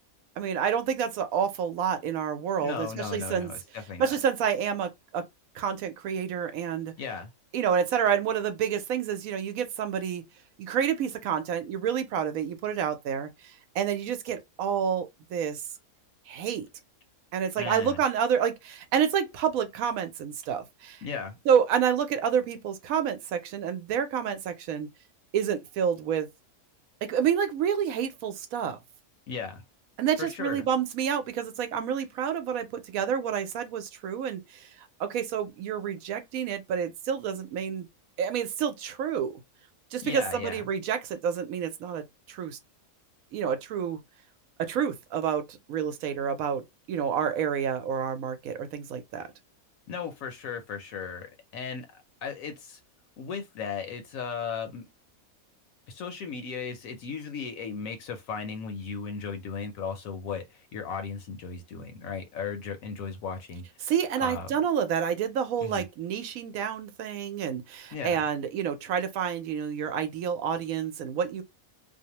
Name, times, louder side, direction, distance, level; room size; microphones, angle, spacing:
voice 1, 0.4-3.5 4.0-5.2 5.5-6.9 7.5-10.2 10.6-15.6 16.3-16.7 17.3-21.0 21.5-24.9 25.3-26.3 27.1-28.8 30.0-37.9 38.2-39.4 39.9-42.6 43.3-44.0 44.6-49.3 63.8-71.4, right 8 dB, 75° right, 1.0 m, -29 dB
voice 2, 2.6-4.1 7.0-7.3 17.6-18.0 21.0-21.3 29.3-29.6 30.2-30.6 40.0-40.6 49.9-51.9 52.2-52.8 53.2-54.9 55.9-63.6 64.2-64.5 65.6-65.8 67.9-68.2, left 6 dB, 75° left, 1.0 m, -36 dB
2.6 x 2.0 x 2.8 m
omnidirectional pair, 1.5 m